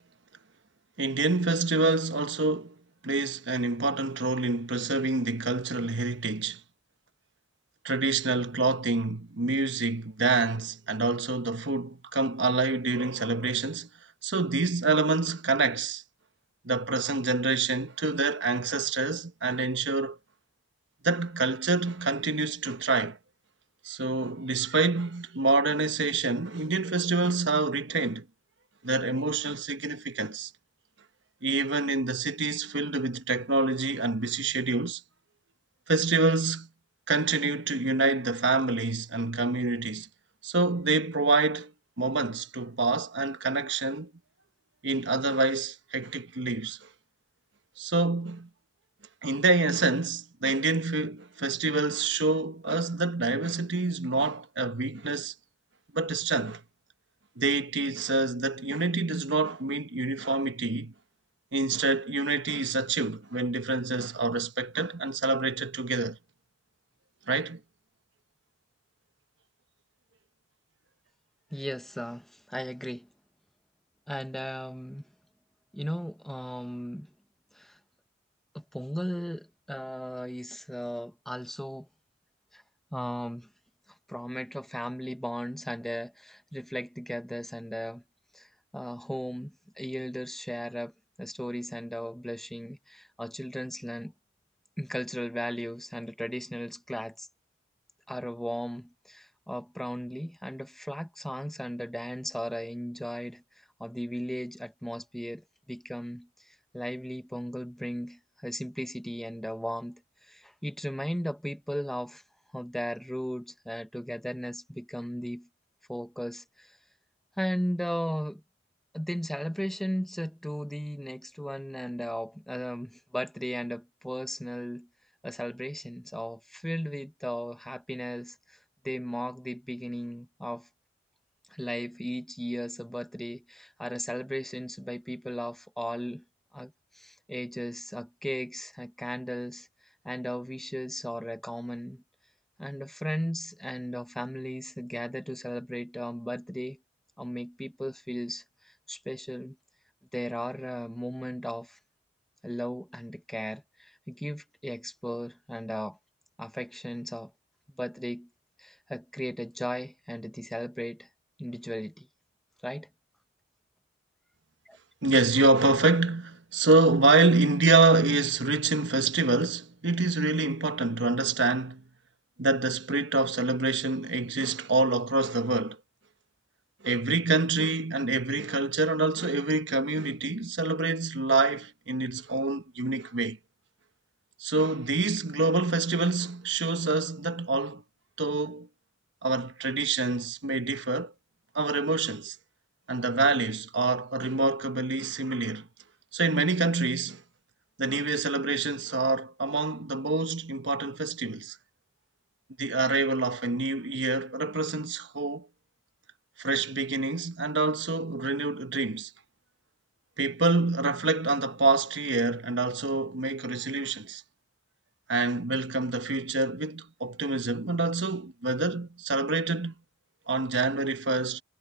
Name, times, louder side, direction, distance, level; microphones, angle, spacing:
voice 1, 1.0-2.7 3.0-6.6 7.8-13.9 14.2-16.0 16.6-20.2 21.0-23.2 23.8-28.2 28.8-30.5 31.4-35.0 35.9-36.7 37.1-40.1 40.4-41.7 42.0-44.1 44.8-46.9 47.8-48.5 49.2-55.3 55.9-56.6 57.4-60.9 61.5-66.2 67.3-67.6 165.0-171.8 172.4-175.8 176.8-183.4 184.4-187.8 188.2-188.7 189.2-191.1 191.5-192.4 192.9-195.7 196.1-197.2 197.8-201.6 202.6-205.5 206.4-209.1 210.2-214.2 215.1-219.7 220.3-221.4, right 3 dB, 60° right, 1.2 m, -26 dB
voice 2, 71.5-73.1 74.1-75.0 75.7-77.1 77.5-77.8 78.5-81.9 82.5-82.6 82.9-83.5 84.1-88.0 88.3-90.9 91.2-94.1 94.8-97.3 98.1-112.2 112.5-115.5 115.9-116.8 117.4-118.4 118.9-124.9 125.2-128.6 128.8-130.7 131.5-136.2 136.5-139.7 140.0-142.0 142.6-146.8 147.2-149.6 150.1-151.8 152.4-156.0 156.4-157.3 157.8-158.3 158.6-161.1 161.4-162.1 162.6-162.9 164.7-164.8, equal, ahead, 0.9 m, -36 dB
head